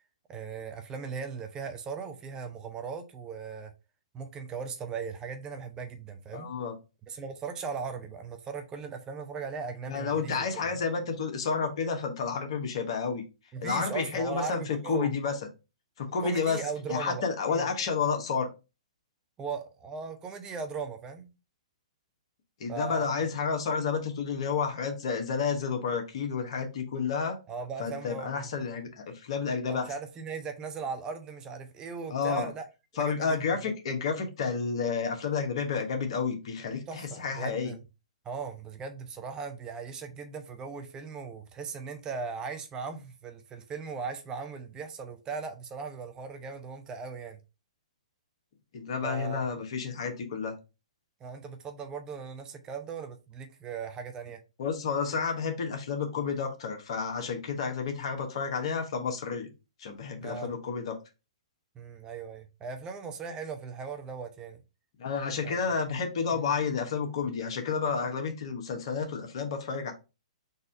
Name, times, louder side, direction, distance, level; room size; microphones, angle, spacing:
voice 1, 0.3-3.7 4.1-6.5 7.1-10.7 13.5-15.2 16.2-17.6 19.4-21.3 22.7-23.3 27.5-28.5 29.7-32.7 32.9-33.7 36.9-37.8 38.2-47.4 49.0-49.4 51.2-54.4 60.2-60.5 61.8-64.6 65.4-65.6 66.3-66.5, right 5 dB, 20° right, 0.6 m, -38 dB
voice 2, 6.3-6.7 9.9-13.2 13.6-15.3 16.0-16.6 16.9-18.5 22.6-27.4 27.8-29.9 32.1-32.5 33.0-37.7 48.7-50.5 54.6-59.5 59.8-60.9 65.0-69.9, left 5 dB, 55° left, 1.2 m, -30 dB
4.1 x 2.6 x 4.7 m
figure-of-eight pair, 125°, 4 cm